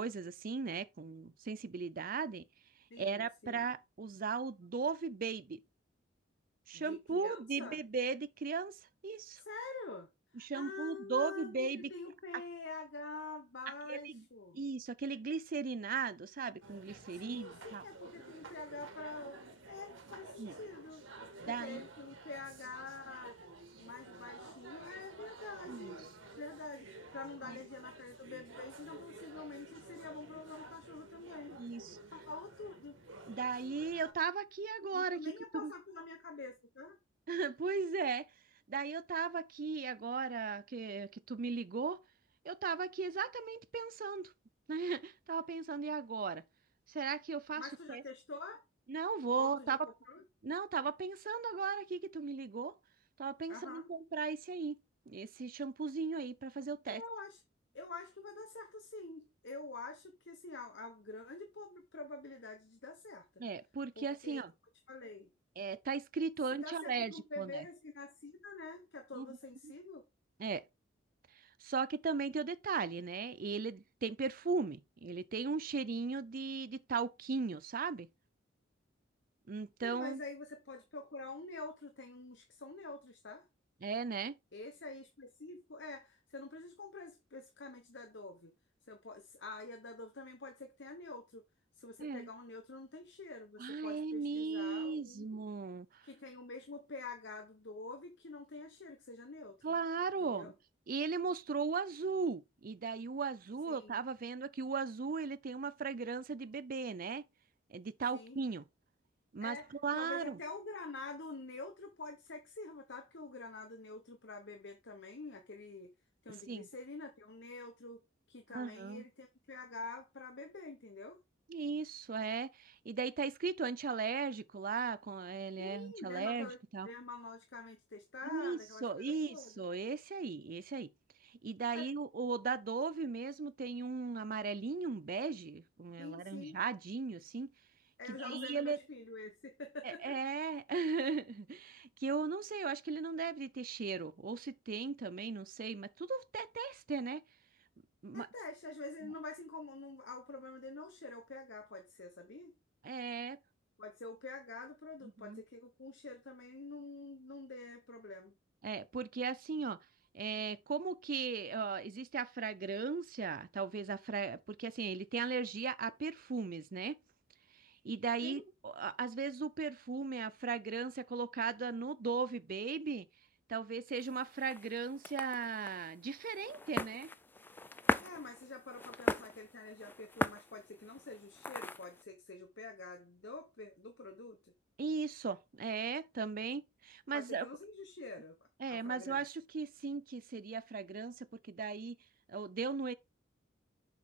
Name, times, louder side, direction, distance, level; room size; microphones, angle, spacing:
voice 1, 0.0-2.4 3.0-5.6 6.7-8.7 9.0-9.4 10.4-11.9 13.9-14.2 14.5-17.8 20.4-20.5 21.4-21.8 25.7-25.9 27.4-27.6 31.6-32.0 33.3-35.7 37.3-38.3 38.7-42.0 42.4-44.3 44.7-46.4 46.9-47.6 47.9-48.0 48.9-49.8 50.4-52.7 53.2-54.8 55.1-57.0 63.4-64.5 65.6-67.6 69.1-69.4 69.6-69.7 70.4-70.6 71.6-78.1 79.5-80.2 83.8-84.3 92.0-92.3 93.6-96.0 99.6-100.5 100.9-107.2 107.7-108.6 109.3-109.6 109.8-110.4 116.5-116.7 118.5-119.0 121.5-126.9 128.3-130.9 131.4-137.5 138.1-138.8 139.8-147.2 148.0-148.3 152.8-153.4 155.2-155.4 158.6-159.8 160.1-167.0 167.8-173.1 173.5-177.1 184.8-187.5 188.6-192.0 192.3-192.9, right 5 dB, 45° right, 0.5 m, -37 dB
voice 2, 2.9-3.7 6.7-7.8 9.5-14.6 17.2-19.4 19.7-21.0 21.5-23.4 23.8-26.1 26.4-31.6 32.1-33.0 34.9-37.0 47.5-48.6 49.4-49.8 50.1-50.2 53.5-53.9 56.9-57.4 57.7-63.3 64.0-64.4 64.9-65.3 66.5-70.0 79.8-83.4 84.5-88.5 88.9-91.4 91.8-95.2 96.0-99.8 100.2-100.5 103.7-104.0 108.1-108.4 109.4-115.9 116.2-118.0 118.3-121.2 125.6-126.6 126.8-129.6 131.7-131.9 136.0-136.6 138.0-140.1 148.1-152.5 153.8-158.3 168.2-168.4 178.0-184.5 187.1-188.4 188.7-189.2, left 3 dB, 65° left, 1.1 m, -47 dB
sound 1, 16.6-34.1, right 3 dB, 85° right, 1.5 m, -52 dB
sound 2, 173.9-182.0, left 2 dB, 10° left, 0.3 m, -40 dB
7.5 x 5.8 x 3.6 m
head